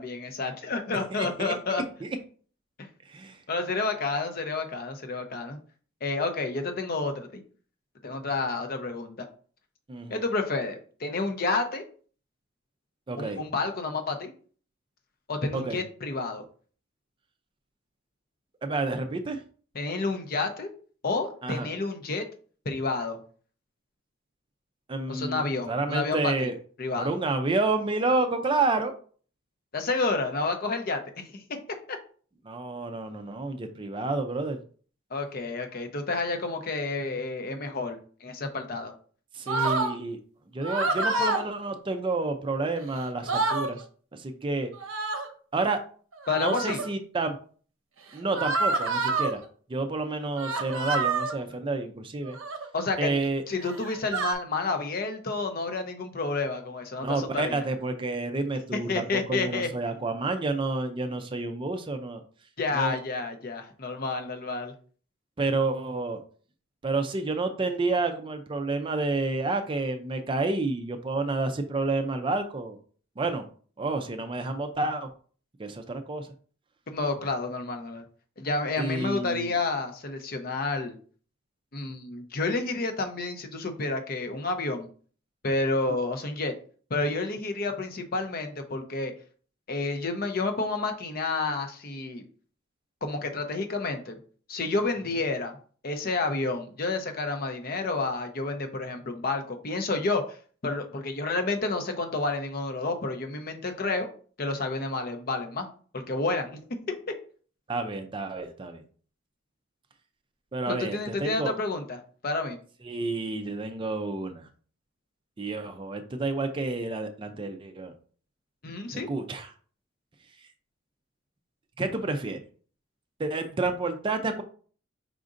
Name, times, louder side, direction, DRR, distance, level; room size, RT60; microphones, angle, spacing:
voice 1, 0.0-1.8 2.8-2.9 3.5-5.6 6.0-7.4 8.0-9.3 10.1-11.8 13.2-14.3 15.3-16.4 19.7-20.7 21.0-22.2 22.7-23.2 25.1-26.5 26.8-27.2 29.7-31.6 31.9-32.0 35.1-38.9 46.3-46.8 52.7-53.1 53.5-57.6 58.7-59.7 62.6-64.7 76.9-78.0 78.4-81.0 81.7-84.9 85.4-86.5 86.9-89.1 89.7-92.2 93.0-94.2 94.5-95.6 95.8-100.2 100.6-104.1 104.4-105.7 105.9-106.6 106.9-107.0 110.7-112.6 118.6-119.1, left 3 dB, 45° left, 5 dB, 0.6 m, -30 dB
voice 2, 1.1-1.5 3.1-3.4 9.9-10.2 13.1-13.4 15.5-15.8 18.6-19.4 21.4-21.7 24.9-26.5 27.0-28.9 32.4-34.6 39.3-40.2 40.5-43.8 44.1-44.7 45.5-45.8 46.3-47.4 48.1-49.4 49.7-52.4 53.0-53.4 57.0-62.2 62.7-62.9 65.4-66.2 66.8-72.8 73.2-73.4 73.8-75.1 75.6-76.3 78.8-79.5 107.7-108.8 110.5-111.5 112.8-114.5 115.4-117.9 119.1-119.5 121.8-122.4 123.2-124.4, right 3 dB, 25° right, 7 dB, 0.4 m, -29 dB
sound 1, 39.5-39.9 40.6-41.4 42.8-42.9 43.1-43.7 44.8-45.3 46.2-46.9 48.4-49.3 50.4-51.4 52.3-52.7 53.6-54.3, right 3 dB, 75° right, 0.7 m, -28 dB
5.0 x 3.8 x 2.5 m, 0.43 s
head